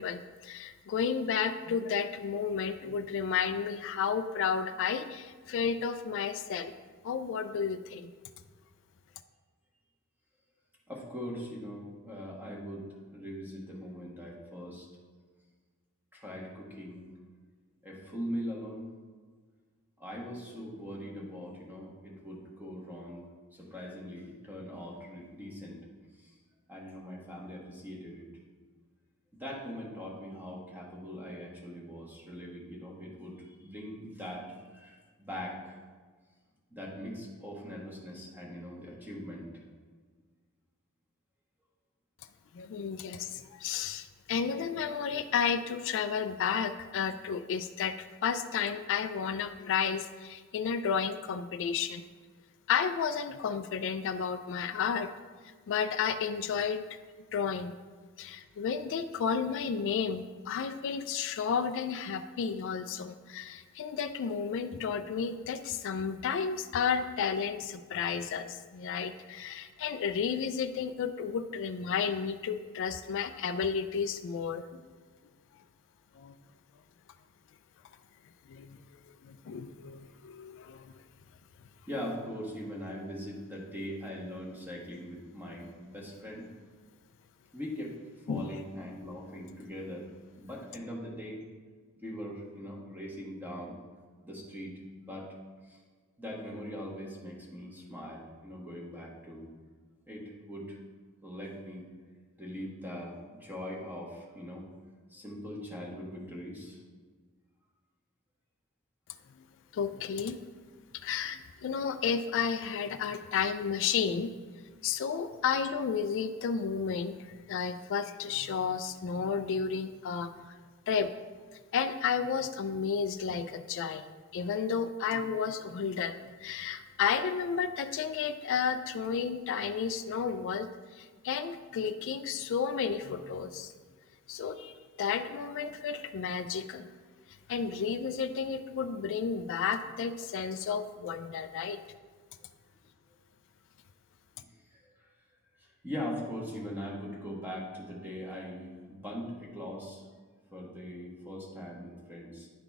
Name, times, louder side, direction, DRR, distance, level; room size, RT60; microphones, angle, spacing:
voice 1, 0.0-6.7 7.0-8.1 42.5-52.0 52.7-55.1 55.4-56.8 57.3-57.7 58.2-74.8 76.2-76.3 78.5-78.8 79.2-80.9 88.3-88.5 109.7-110.4 110.9-114.3 114.8-120.6 120.9-121.1 121.7-133.7 134.3-136.9 137.5-141.8, left 6 dB, 60° left, 9 dB, 0.3 m, -32 dB
voice 2, 10.9-14.9 16.1-17.1 17.8-18.9 20.0-23.3 23.5-25.8 26.2-26.3 26.7-28.3 29.3-35.8 36.7-39.5 81.9-86.5 87.5-88.0 88.3-90.1 90.4-91.5 92.0-93.8 94.2-95.3 95.6-95.8 96.2-99.4 100.1-100.8 101.2-101.9 102.4-104.7 105.1-106.8 144.4-145.1 145.6-150.0 150.5-152.5, equal, 10° right, -3 dB, 1.3 m, -41 dB
10.0 x 3.9 x 3.5 m, 1.5 s
head